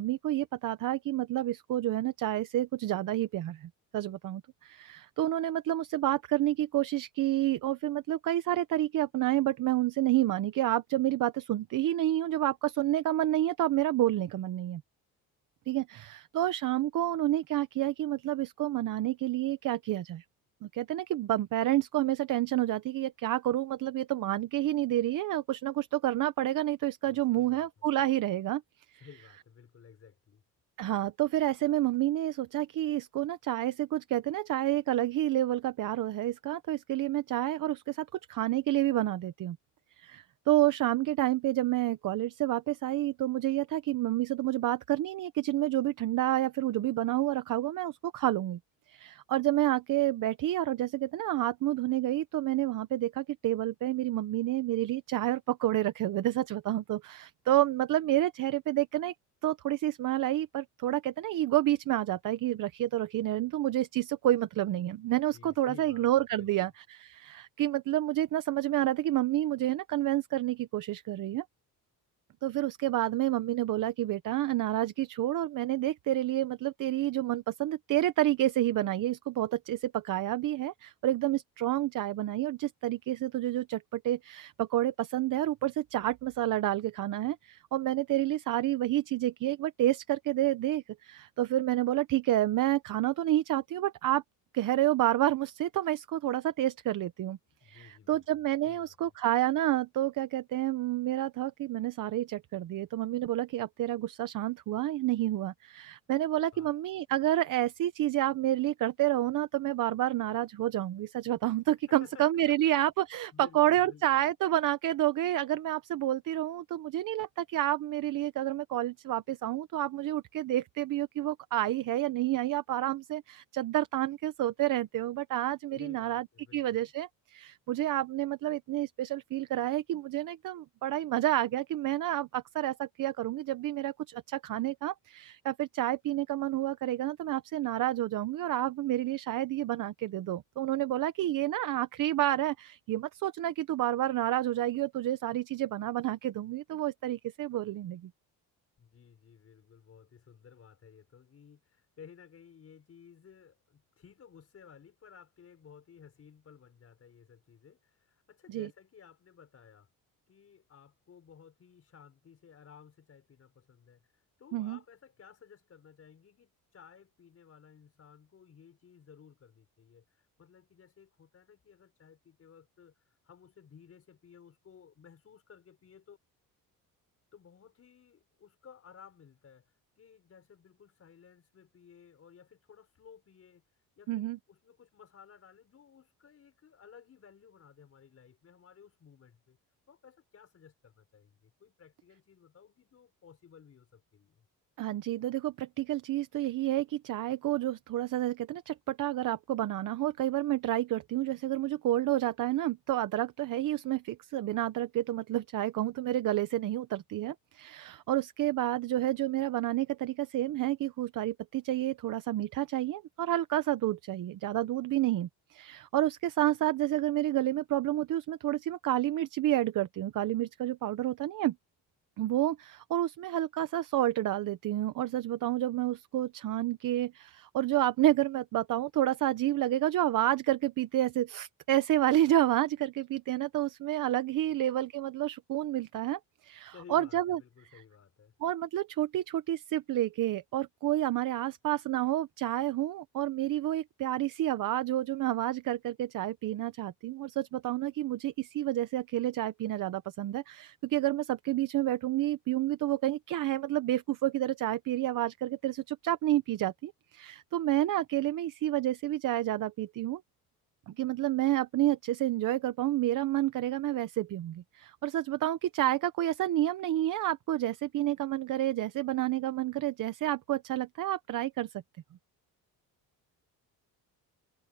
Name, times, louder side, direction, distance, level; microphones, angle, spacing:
voice 1, 0.0-14.8 15.7-20.2 20.6-28.6 28.9-29.0 30.8-39.6 40.0-48.6 48.9-59.1 59.4-71.4 72.4-94.2 94.5-97.4 97.7-126.2 126.5-148.1 158.5-158.7 164.5-164.8 184.1-184.4 194.8-221.5 222.2-237.4 238.4-260.2 260.9-271.7, right 14 dB, 60° right, 0.8 m, -29 dB
voice 2, 27.1-27.9 29.0-30.4 65.3-66.7 97.6-99.1 106.5-106.7 111.9-112.6 113.3-114.3 125.7-126.9 148.8-159.9 160.3-176.2 177.3-189.6 189.9-194.4 234.4-234.6 236.7-238.3, left 7 dB, 40° left, 5.6 m, -56 dB
cardioid pair, 150°, 37 cm